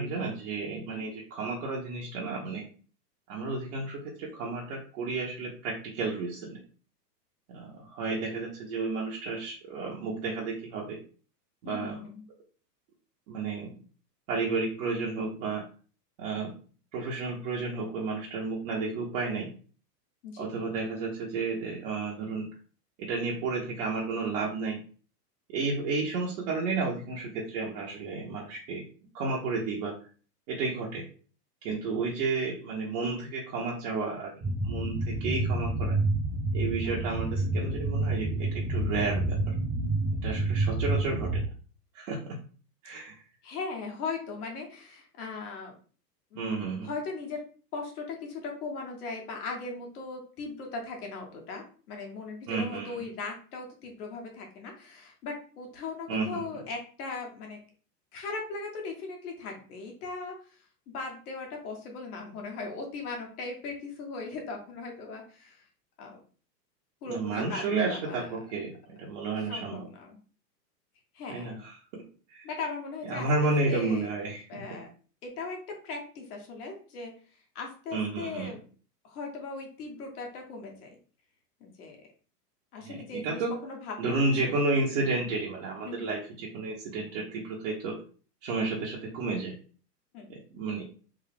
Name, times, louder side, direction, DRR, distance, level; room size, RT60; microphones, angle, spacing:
voice 1, 0.0-2.6 3.3-6.6 7.5-11.0 11.6-12.0 13.3-13.8 14.3-15.6 16.2-16.5 16.9-19.5 20.4-22.5 23.0-24.8 25.5-28.8 29.1-29.9 30.5-31.0 31.6-36.0 36.5-39.4 40.2-41.5 41.9-42.4 42.8-43.2 46.4-46.9 52.5-53.0 56.1-56.4 67.1-69.9 71.3-72.0 72.3-72.5 73.1-74.8 77.9-78.5 82.8-83.5 84.0-88.0 88.4-89.5 90.3-90.8, right 3 dB, 50° right, -4 dB, 1.0 m, -32 dB
voice 2, 11.6-12.2 20.2-20.5 36.8-37.0 43.4-45.8 46.3-46.5 46.8-47.4 47.7-57.6 58.1-60.4 60.9-65.6 66.0-66.2 67.0-68.3 69.5-70.2 71.1-71.6 72.4-74.1 74.5-74.9 75.2-75.6 75.8-77.1 77.5-78.6 79.0-80.9 81.6-82.0 82.7-84.4 84.7-84.8 85.8-86.1 90.1-90.4, left 4 dB, 65° left, 1 dB, 1.5 m, -38 dB
sound 1, 34.4-41.5, right 2 dB, 15° right, 0.9 m, -29 dB
3.7 x 2.2 x 3.4 m, 0.40 s
hypercardioid pair, 140°, 49 cm